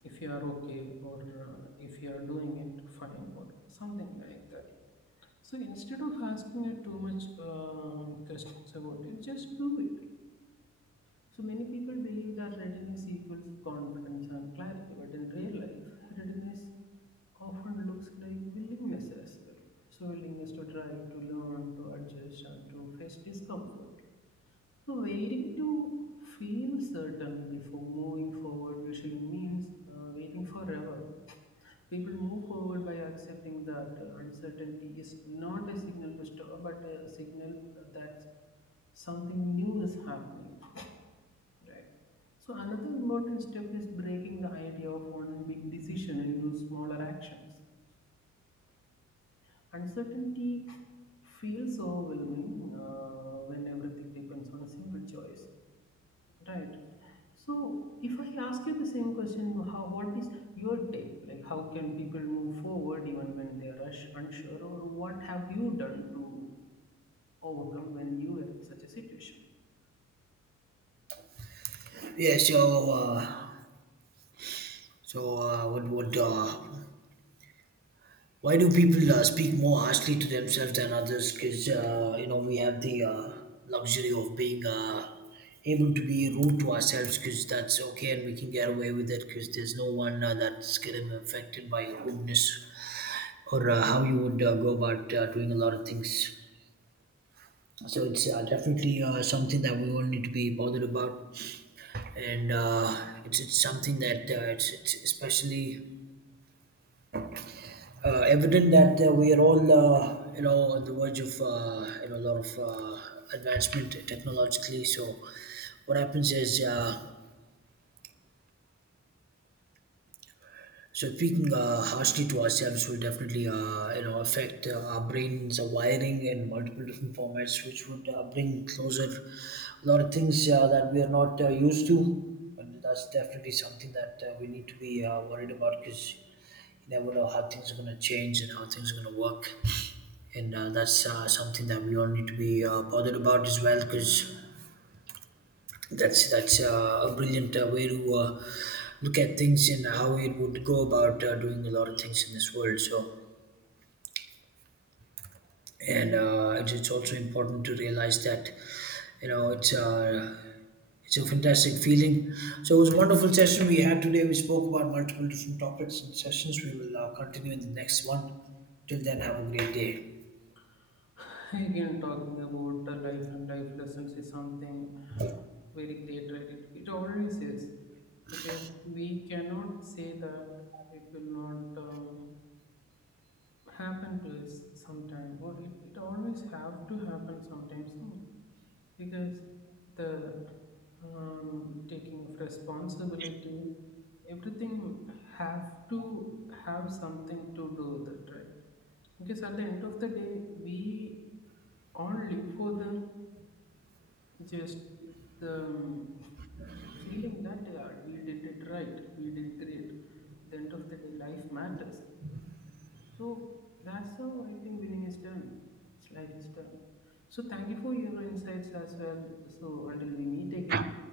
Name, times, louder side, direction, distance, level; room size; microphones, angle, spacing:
voice 1, 0.0-4.6 5.5-9.9 11.4-16.6 17.4-19.5 20.0-23.9 24.9-25.9 26.2-38.1 39.0-40.9 41.6-41.8 42.5-47.4 49.7-50.8 51.2-55.4 56.4-56.7 57.0-57.2 57.5-57.8 58.0-66.5 67.4-68.5 68.8-69.4 170.6-170.7 171.2-175.3 175.7-177.7 178.4-180.4 180.9-182.2 183.7-188.2 189.0-189.3 190.0-190.3 191.0-193.7 194.2-195.6 195.9-198.5 199.2-201.1 201.9-203.0 204.4-204.7 205.4-206.3 207.0-209.8 210.5-212.0 213.2-213.4 213.8-215.5 216.1-216.8 217.3-220.8, left 1 dB, 70° left, 1.9 m, -38 dB
voice 2, 71.5-73.6 74.4-76.9 78.4-96.4 97.8-105.9 107.1-117.0 120.5-132.2 132.6-136.2 136.5-139.9 140.3-144.7 145.9-153.1 154.2-154.3 155.8-160.5 161.1-168.4 168.9-170.0 173.0-173.1 175.2-175.4 178.3-178.7 193.2-193.3 206.5-207.2 212.2-212.5 220.7-220.8, right 4 dB, 45° right, 0.6 m, -28 dB
20.0 x 10.5 x 3.7 m
head